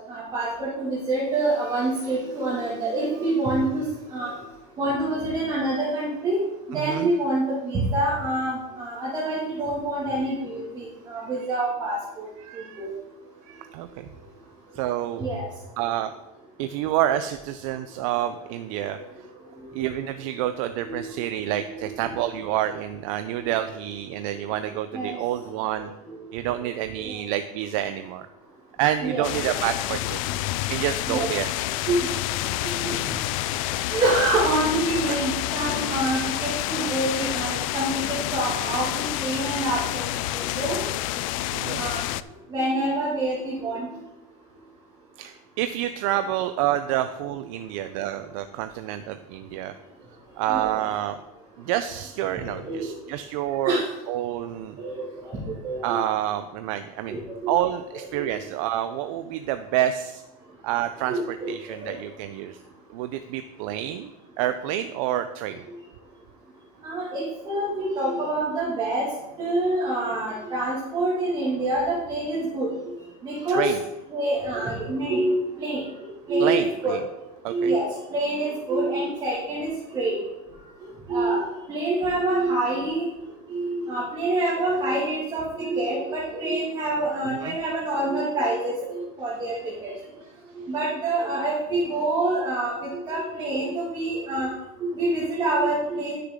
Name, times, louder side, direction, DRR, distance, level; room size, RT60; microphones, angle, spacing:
voice 1, 0.1-3.9 4.1-4.4 4.8-6.4 6.7-12.3 12.5-12.9 15.2-15.5 18.9-19.0 20.8-21.2 21.4-22.4 24.9-25.2 25.8-26.2 26.6-27.2 29.0-29.6 31.1-31.3 31.9-32.1 32.8-32.9 33.9-40.8 41.7-42.0 42.5-43.9 50.5-50.9 52.4-52.9 53.6-53.9 54.8-56.0 57.1-57.5 57.9-58.0 58.3-58.4 61.1-61.5 61.8-62.0 66.8-69.0 69.4-72.7 73.2-73.7 74.1-75.8 76.3-77.0 77.5-80.2 81.1-83.0 83.5-89.5 89.8-89.9 90.6-94.5 95.0-96.2, right 2 dB, 20° right, -5 dB, 2.1 m, -26 dB
voice 2, 3.0-3.4 6.7-7.1 10.2-10.3 11.4-11.6 12.4-12.9 13.5-14.1 14.8-15.3 15.8-16.1 16.6-19.0 19.7-25.9 26.3-28.3 28.8-30.2 30.7-31.5 32.8-33.1 35.1-35.2 41.5-41.8 45.2-49.7 50.4-51.2 51.6-54.8 55.8-57.2 57.5-60.2 60.6-62.6 62.9-64.1 64.4-65.6 73.5-73.8 76.4-77.1 77.4-77.7 87.3-87.6, right 12 dB, 60° right, 9 dB, 0.5 m, -28 dB
sound 1, 29.2-42.2, left 15 dB, 65° left, 0.4 m, -28 dB
11.5 x 6.7 x 3.7 m, 1.0 s
supercardioid pair, 145°, 19 cm